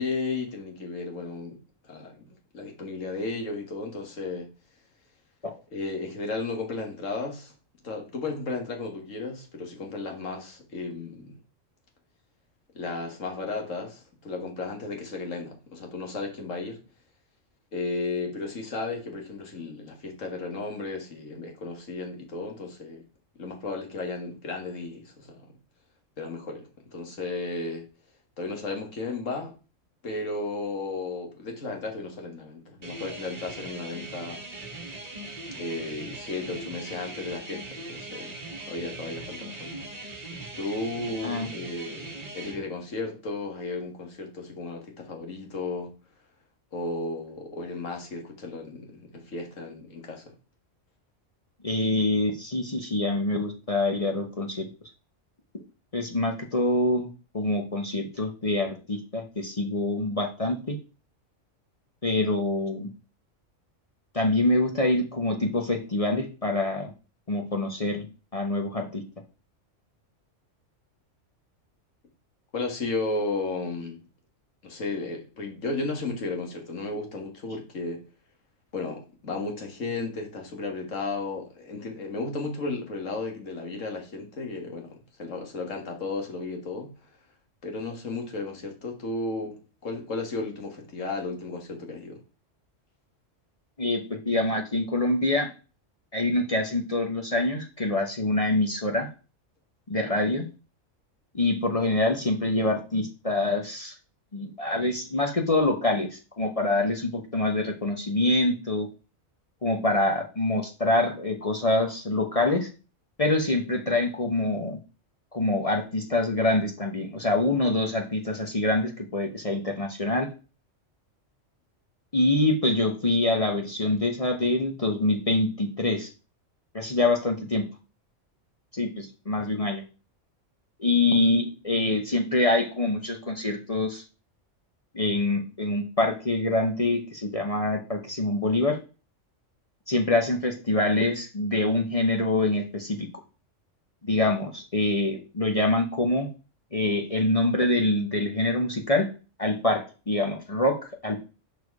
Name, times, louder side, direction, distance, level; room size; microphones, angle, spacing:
voice 1, 0.0-1.6 1.8-4.5 5.7-7.5 7.8-11.4 12.7-16.8 17.7-23.0 23.4-25.5 26.2-27.9 28.4-29.5 30.0-34.4 35.5-38.4 38.6-39.7 40.6-45.9 46.7-50.3 72.5-74.0 74.6-78.0 78.7-86.9 87.6-92.2, left 3 dB, 75° left, 1.9 m, -34 dB
sound 1, 32.8-42.6, right 2 dB, 30° right, 1.3 m, -40 dB
voice 2, 51.6-54.7 55.9-57.1 57.3-60.8 62.0-62.9 64.1-66.9 67.3-68.1 68.3-69.0 93.8-95.5 96.1-99.1 99.9-100.4 101.3-103.9 104.3-108.9 109.6-112.7 113.2-114.8 115.3-120.3 122.1-126.1 126.7-127.6 128.7-129.8 130.8-134.0 134.9-138.8 139.9-143.1 144.0-146.3 146.7-149.1 149.4-151.2, left 2 dB, 30° left, 0.9 m, -25 dB
6.6 x 4.6 x 4.7 m
omnidirectional pair, 1.3 m